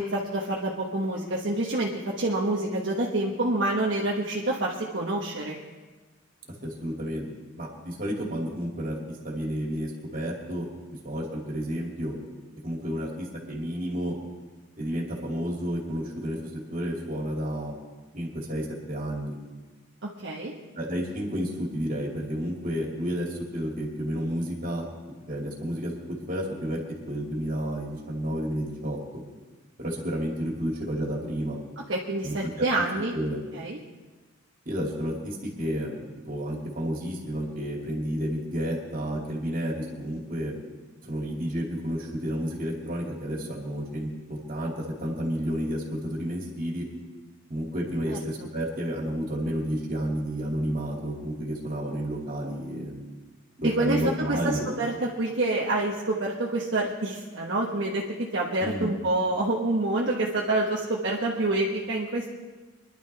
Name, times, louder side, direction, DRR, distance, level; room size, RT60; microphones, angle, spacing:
voice 1, 0.0-5.6 20.0-20.5 31.9-33.2 33.5-33.8 48.1-48.2 53.6-62.3, right 2 dB, 65° right, -4 dB, 1.4 m, -27 dB
voice 2, 6.6-7.3 7.6-10.7 11.0-12.2 12.6-14.2 14.8-17.7 18.1-19.4 20.7-24.8 25.3-26.8 27.1-29.2 29.8-31.6 32.2-32.5 33.1-33.4 34.7-40.5 41.0-46.9 47.5-52.9 53.6-54.7 58.6-58.9, equal, 45° right, -1 dB, 2.6 m, -31 dB
24.5 x 11.5 x 3.4 m, 1.3 s
head